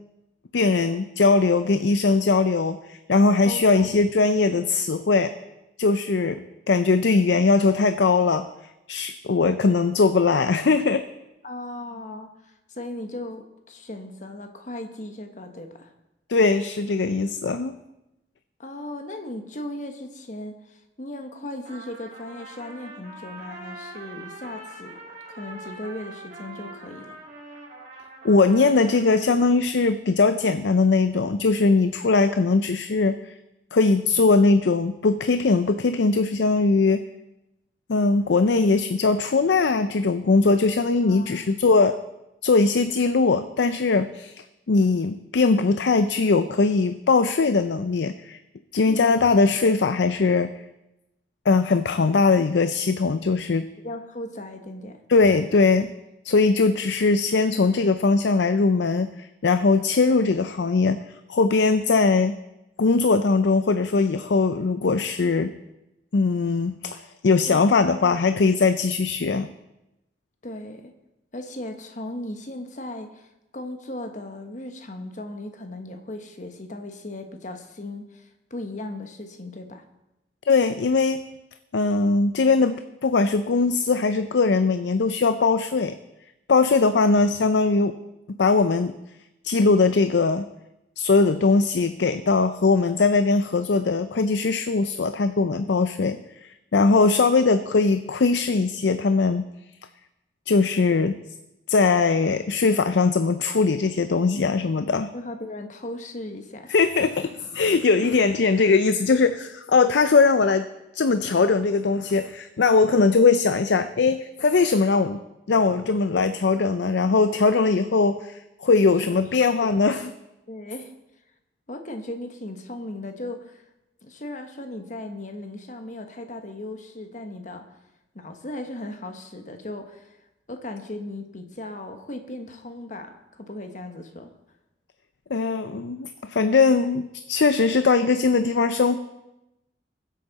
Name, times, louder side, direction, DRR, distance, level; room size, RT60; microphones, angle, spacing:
voice 1, 0.5-5.3 5.8-6.4 6.7-8.5 8.9-11.0 16.3-17.7 28.2-33.2 33.7-37.0 37.9-42.0 42.4-48.4 48.7-50.5 51.5-53.7 55.1-55.9 56.2-61.0 61.3-62.3 62.8-65.5 66.1-69.5 80.5-81.2 81.7-82.7 83.0-86.0 86.5-88.0 88.4-88.9 89.4-90.4 91.0-99.5 100.5-101.2 101.7-105.1 106.7-110.7 110.9-115.2 115.5-120.1 135.3-138.9, left 4 dB, 80° left, 10 dB, 0.5 m, -20 dB
voice 2, 3.4-4.0 11.4-15.9 18.6-25.0 25.3-27.2 41.0-41.5 48.9-49.1 53.8-55.0 67.5-68.5 70.4-70.9 71.3-73.3 73.5-79.8 86.8-87.0 105.1-106.7 118.8-119.2 119.4-120.0 120.5-120.9 121.7-123.6 124.0-127.7 128.1-130.2 130.5-134.3, left 1 dB, 45° left, 6 dB, 1.2 m, -37 dB
Trumpet, 21.6-29.5, right 2 dB, 45° right, 2.9 m, -43 dB
20.5 x 8.3 x 4.1 m, 0.94 s
head